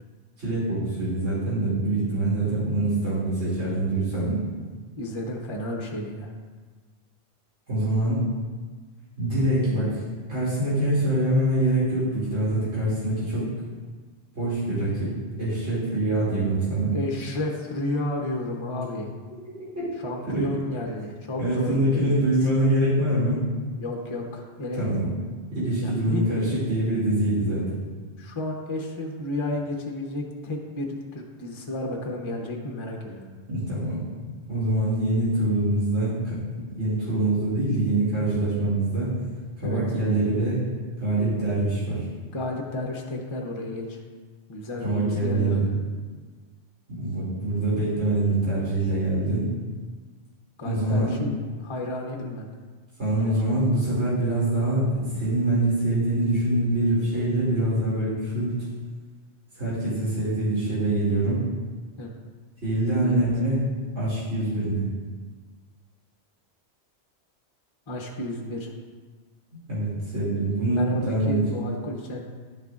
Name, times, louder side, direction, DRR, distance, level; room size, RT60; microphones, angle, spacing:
voice 1, 0.4-4.4 7.7-8.2 9.2-10.0 10.3-13.5 14.3-16.9 19.8-19.9 20.3-20.4 21.4-23.4 24.7-25.0 25.5-27.6 33.5-34.0 34.5-36.4 36.7-39.1 39.6-40.6 41.0-42.0 44.8-45.7 46.9-49.5 50.6-51.2 53.0-58.6 59.5-61.4 62.6-63.6 63.9-64.8 69.7-71.4, right 1 dB, 75° right, -10 dB, 2.8 m, -24 dB
voice 2, 5.0-6.3 15.9-16.1 16.9-19.1 20.0-22.5 23.8-24.9 25.8-26.2 28.2-33.3 39.6-39.8 42.3-44.0 44.5-45.6 50.6-51.3 51.6-52.5 53.2-53.3 62.0-62.1 63.0-63.2 67.9-68.7 70.8-72.2, left 2 dB, 30° left, 0 dB, 0.8 m, -32 dB
10.5 x 6.6 x 2.4 m, 1.4 s
omnidirectional pair, 1.2 m